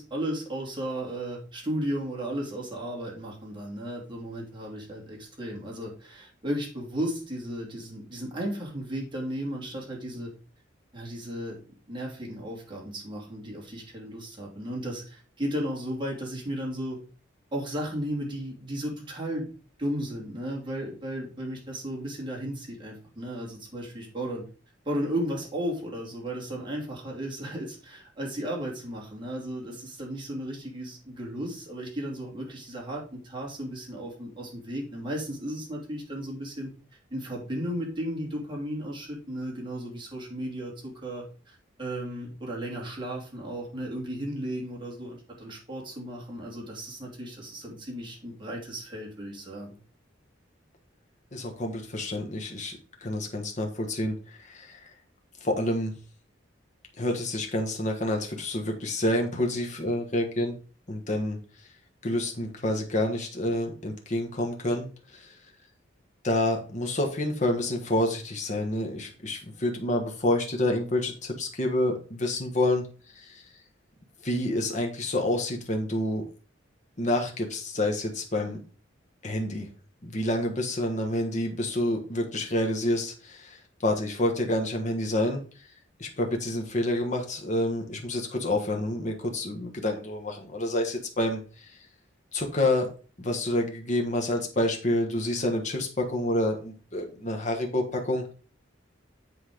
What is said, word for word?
alles außer, äh, Studium oder alles außer Arbeit machen dann, ne? So Momente habe ich halt extrem. Also, wirklich bewusst diese diesen diesen einfachen Weg dann nehmen, anstatt halt diese ja, diese nervigen Aufgaben zu machen, die auf die ich keine Lust habe, ne? Und das geht dann auch so weit, dass ich mir dann so auch Sachen nehme, die die so total dumm sind, ne? Weil weil weil mich das so 'n bisschen dahin zieht einfach, ne? Also, zum Beispiel, ich baue dann baue dann irgendwas auf oder so, weil das dann einfacher ist, als als die Arbeit zu machen, ne? Also, das ist dann nicht so 'ne richtiges Genuss, aber ich gehe dann so wirklich dieser harten Task so 'n bisschen aufm ausm Weg, ne? Meistens ist es natürlich dann so 'n bisschen in Verbindung mit Dingen, die Dopamin ausschütten, ne, genauso wie Social Media, Zucker, ähm, oder länger schlafen auch, ne, irgendwie hinlegen oder so, anstatt dann Sport zu machen. Also, das ist natürlich das ist dann ziemlich 'n breites Feld, würde ich sagen. Ist auch komplett verständlich. Ich kann das ganz nachvollziehen. Vor allem hört es sich ganz danach an, als würdest du wirklich sehr impulsiv, äh, reagieren und deinen Gelüsten quasi gar nicht, äh, entgegenkommen können. Da musst du auf jeden Fall 'n bisschen vorsichtig sein, ne? Ich ich würde immer, bevor ich dir da irgendwelche Tipps gebe, wissen wollen, wie es eigentlich so aussieht, wenn du nachgibst, sei es jetzt beim Handy. Wie lange bist du dann am Handy, bis du wirklich realisierst: „Warte, ich wollte ja gar nicht am Handy sein. Ich habe jetzt diesen Fehler gemacht, ähm, ich muss jetzt kurz aufhören und mir kurz, äh, Gedanken drüber machen.“ Oder sei es jetzt beim Zucker, was du da gegeben hast als Beispiel, du siehst eine Chipspackung oder, äh, 'ne Haribo-Packung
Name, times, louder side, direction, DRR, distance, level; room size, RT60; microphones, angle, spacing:
voice 1, 0.0-10.3 10.9-11.6 11.9-17.0 17.5-19.5 19.8-24.4 24.8-36.7 37.1-49.8, equal, 25° right, -2 dB, 2.8 m, -34 dB
voice 2, 51.3-52.7 53.0-54.1 54.4-54.8 55.4-55.9 57.0-60.5 60.9-61.4 62.0-64.9 66.2-72.8 73.2-73.4 74.2-76.3 77.0-78.6 79.2-79.7 80.0-85.4 86.0-91.4 92.3-92.9 93.2-98.3, left 1 dB, 40° left, 2 dB, 1.3 m, -28 dB
8.0 x 4.5 x 5.0 m, 0.37 s
head